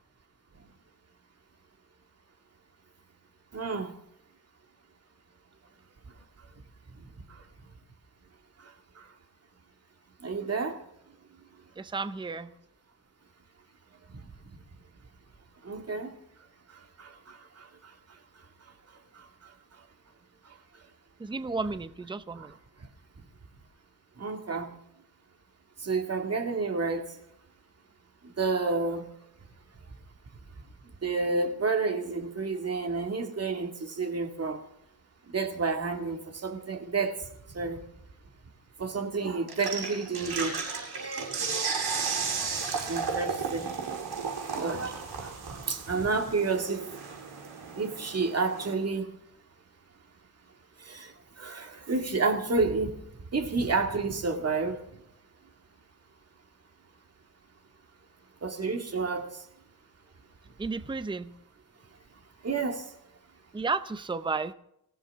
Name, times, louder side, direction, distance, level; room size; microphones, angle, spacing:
voice 1, 3.5-3.9 7.3-7.4 8.6-9.1 10.2-10.8 14.1-14.2 15.6-16.1 16.7-17.9 19.1-19.5 20.4-20.5 22.4-22.5 24.2-24.7 25.8-27.2 28.2-29.1 31.0-34.6 35.3-37.2 37.5-37.8 38.8-41.8 42.4-43.7 44.5-47.0 47.8-49.1 50.8-53.0 53.3-54.8 58.4-59.4 62.4-62.9, right 4 dB, 40° right, 2.2 m, -31 dB
voice 2, 11.8-12.5 21.2-22.5 60.6-61.3 63.5-64.5, right 4 dB, 15° right, 0.6 m, -32 dB
sound 1, 39.5-48.7, right 5 dB, 75° right, 7.4 m, -34 dB
24.5 x 16.0 x 3.6 m
wide cardioid pair, 140°, 38 cm